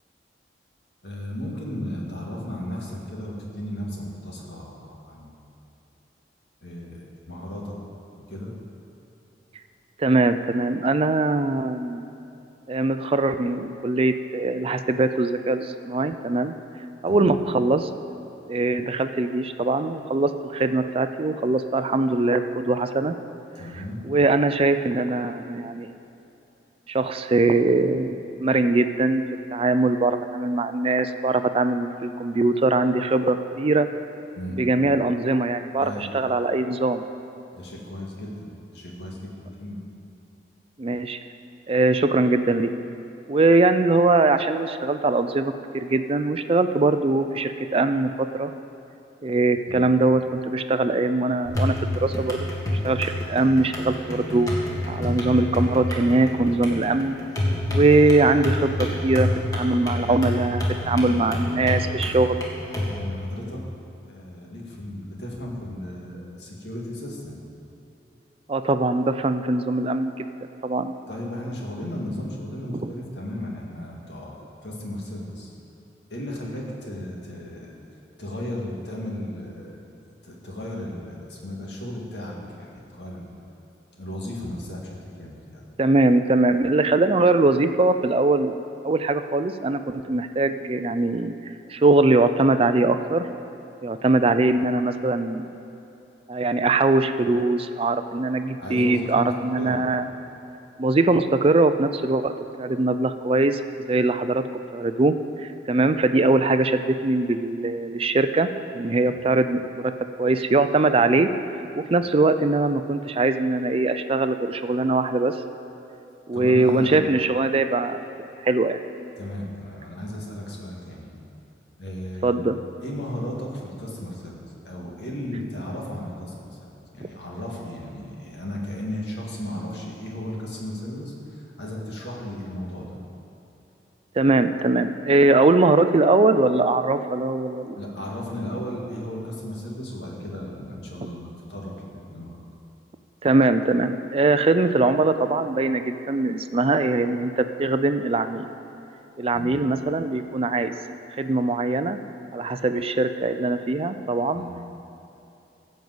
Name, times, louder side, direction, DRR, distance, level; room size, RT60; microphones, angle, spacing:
voice 1, 1.0-5.3 6.6-7.8 8.2-8.5 17.1-17.3 23.6-24.0 34.4-34.6 35.8-36.0 37.5-39.8 49.7-49.8 60.0-60.2 60.8-61.4 62.9-63.7 64.0-67.4 71.1-75.5 76.1-77.8 78.2-79.9 80.2-83.3 84.0-85.6 98.6-99.3 99.6-99.9 109.0-109.2 116.3-117.1 119.2-121.1 121.8-122.4 122.8-133.0 137.8-142.4 149.3-149.5 154.3-154.5, left 1 dB, 75° left, -2 dB, 2.2 m, -35 dB
voice 2, 10.0-12.0 12.7-16.5 17.0-17.9 18.5-23.1 23.7-26.0 26.9-29.2 29.5-33.9 34.5-37.1 40.8-41.2 41.7-42.7 43.3-48.5 49.2-54.5 54.9-57.2 57.7-62.4 68.5-70.3 70.6-70.9 72.7-72.9 85.8-93.3 93.8-95.5 96.3-100.1 100.8-102.3 102.6-103.6 103.9-104.5 104.7-108.5 108.7-109.9 110.2-115.4 116.3-118.0 118.4-118.8 122.2-122.6 134.1-137.8 143.2-148.5 149.2-150.7 151.2-152.0 152.3-154.4, right 2 dB, 30° right, 10 dB, 0.4 m, -21 dB
sound 1, 51.5-63.0, left 1 dB, 20° left, 1.8 m, -28 dB
15.5 x 5.4 x 7.9 m, 2.8 s
head